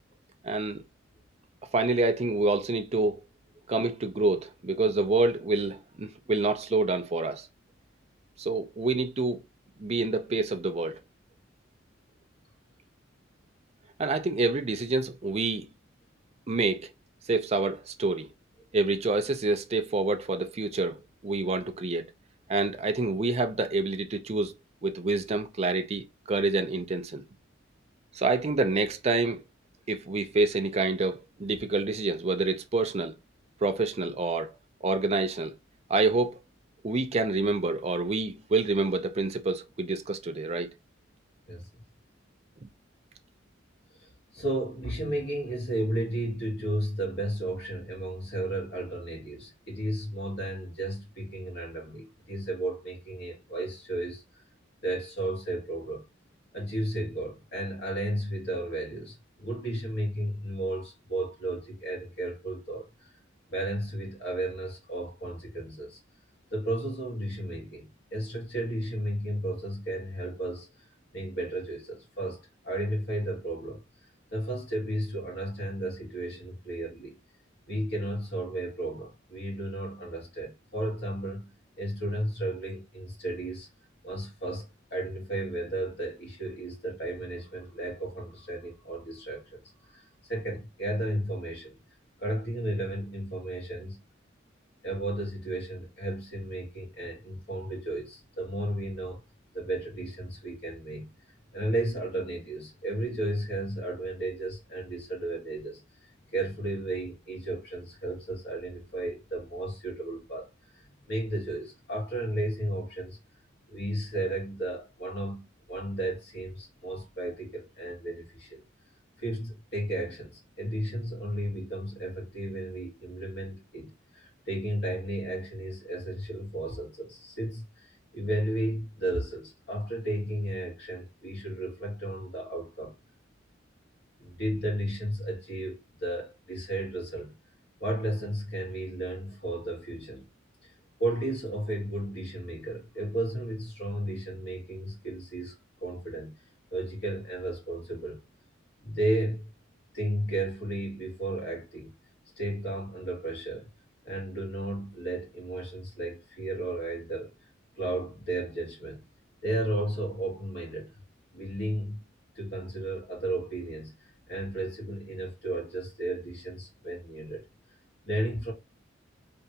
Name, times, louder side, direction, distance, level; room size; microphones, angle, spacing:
voice 1, 0.4-0.8 1.7-3.2 3.7-7.5 8.4-9.4 9.8-11.0 14.0-15.7 16.5-16.9 17.2-18.3 18.7-22.1 22.5-24.5 24.8-27.2 28.1-29.4 29.9-33.1 33.6-34.5 34.8-35.5 35.9-36.4 36.8-40.7, right 3 dB, 35° right, 0.5 m, -27 dB
voice 2, 44.0-54.4 54.8-56.0 56.5-63.1 63.5-66.0 66.5-70.7 71.1-73.8 74.3-77.2 77.7-81.5 81.8-83.7 84.0-89.6 89.9-90.0 90.3-91.8 92.2-94.0 94.8-99.2 99.5-101.1 101.5-113.2 113.7-118.6 119.2-132.9 134.2-137.3 137.8-140.3 140.6-140.7 141.0-146.3 146.7-148.2 148.8-149.5 149.9-151.9 152.4-153.7 154.0-157.3 157.8-159.1 159.4-160.9 161.3-162.0 162.3-163.9 164.3-167.5 168.0-168.5, right 1 dB, 60° left, 2.2 m, -33 dB
3.8 x 3.4 x 2.8 m
head